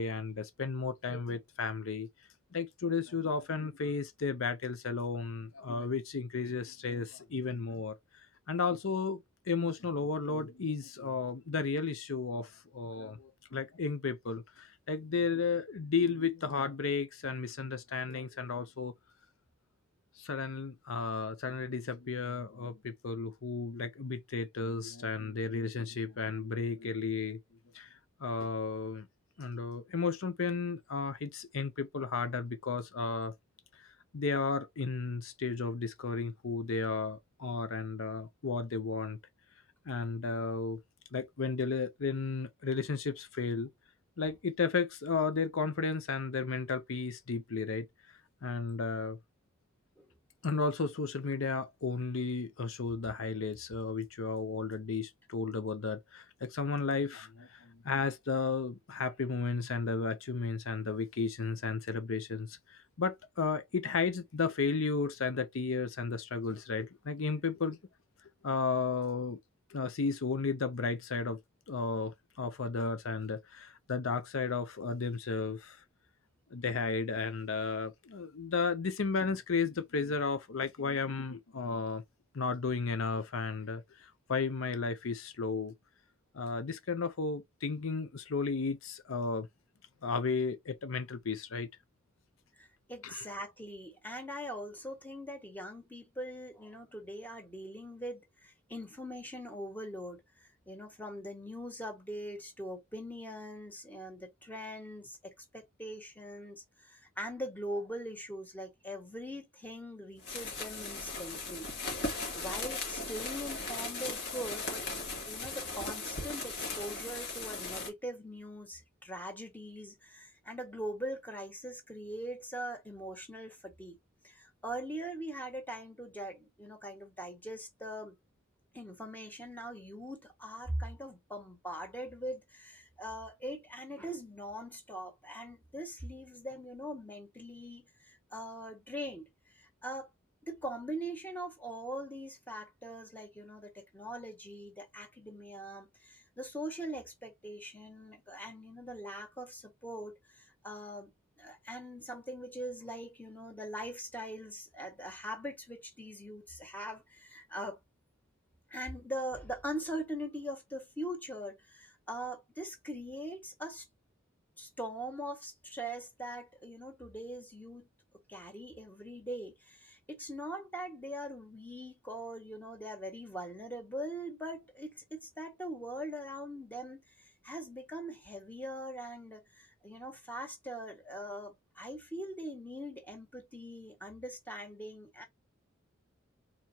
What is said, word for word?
and spend more time with family. Like today's youth often face their battles alone, uh, which increases stress even more. And also emotional overload is uh, the real issue of uh, like young people. Like they uh, deal with the heartbreaks and misunderstandings, and also sudden uh suddenly disappear, or people who like betray trust and their relationship and break early. uh, and uh, Emotional pain uh, hits young people harder because uh, they are in stage of discovering who they are, are and uh, what they want. And uh, like when they when relationships fail, like it affects uh, their confidence and their mental peace deeply, right? and uh, and also social media only uh, shows the highlights, uh, which you have already told about that. Like someone life has the happy moments and the achievements and the vacations and celebrations, but uh, it hides the failures and the tears and the struggles, right? Like young people uh, uh, sees only the bright side of uh, of others, and the dark side of uh, themselves they hide. And uh, the this imbalance creates the pressure of like why I'm uh, not doing enough, and uh, why my life is slow. Uh, this kind of uh, thinking slowly eats uh, away at a mental peace, right? Exactly. And I also think that young people, you know, today are dealing with information overload, you know, from the news updates to opinions and the trends, expectations, and the global issues. Like everything reaches them instantly. While staying informed is good, but you know, the constant exposure to a negative news, tragedies, and a global crisis creates a emotional fatigue. Earlier we had a time to ju- you know kind of digest the information. Now youth are kind of bombarded with uh, it, and it is non-stop, and this leaves them, you know mentally uh, drained. uh, the combination of all these factors, like, you know the technology, the academia, the social expectation, and, you know the lack of support, uh, and something which is like, you know the lifestyles, uh, the habits which these youths have, uh, and the the uncertainty of the future, uh, this creates a s- storm of stress that, you know today's youth carry every day. It's not that they are weak, or, you know they are very vulnerable, but it's it's that the world around them has become heavier and, you know faster. uh, I feel they need empathy, understanding,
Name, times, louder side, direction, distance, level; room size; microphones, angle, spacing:
voice 1, 0.0-2.1 2.5-7.9 8.5-9.2 9.5-18.9 20.2-27.4 27.7-27.9 28.2-29.1 29.4-33.3 33.8-33.9 34.1-39.2 39.9-40.8 41.1-43.7 44.2-47.9 48.4-49.2 50.4-67.8 68.4-69.4 69.7-71.4 71.7-75.8 76.5-82.0 82.3-85.7 86.3-89.5 90.0-91.7 93.0-93.3, left 4 dB, 75° left, 0.6 m, -33 dB
voice 2, 92.6-111.7 111.9-114.9 115.2-124.0 124.2-128.1 128.7-139.3 139.6-140.1 140.4-151.1 151.4-157.8 158.7-163.8 164.6-167.9 168.3-177.0 177.4-185.2, equal, 10° left, 1.6 m, -42 dB
sound 1, 110.2-117.9, left 3 dB, 55° left, 2.3 m, -38 dB
4.6 x 4.1 x 2.8 m
head